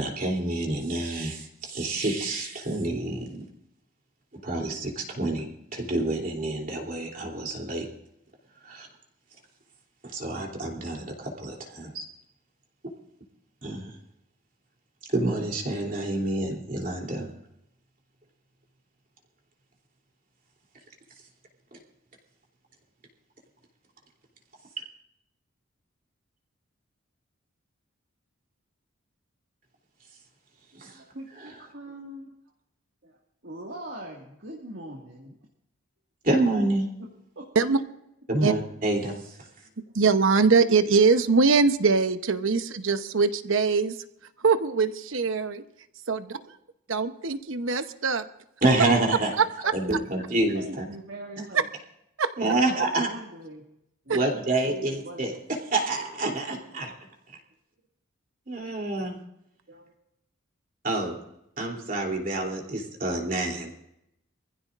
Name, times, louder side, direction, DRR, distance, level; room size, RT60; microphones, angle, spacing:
voice 1, 0.0-3.4 4.4-7.9 8.6-8.9 10.1-12.0 13.6-13.9 15.1-17.3 30.7-31.0 31.4-31.5 36.2-36.9 38.3-39.3 48.6-49.3 49.7-50.8 52.4-53.1 54.1-56.9 58.5-59.2 60.8-61.2 61.6-63.7, right 2 dB, 40° right, 0 dB, 3.2 m, -28 dB
voice 2, 30.7-32.3 33.0-33.2 33.4-35.4 37.0-37.1 37.4-37.5 39.6-39.7 42.4-42.5 46.1-46.5 50.5-51.7 52.5-53.6 54.1-54.3 54.6-55.4 59.7-59.9, right 1 dB, 55° right, -2 dB, 2.0 m, -42 dB
voice 3, 39.9-44.0 44.4-45.6 46.1-46.4 46.9-48.2 52.2-52.3 54.1-54.2, right 4 dB, 75° right, 10 dB, 0.9 m, -22 dB
25.0 x 15.5 x 2.5 m, 0.80 s
head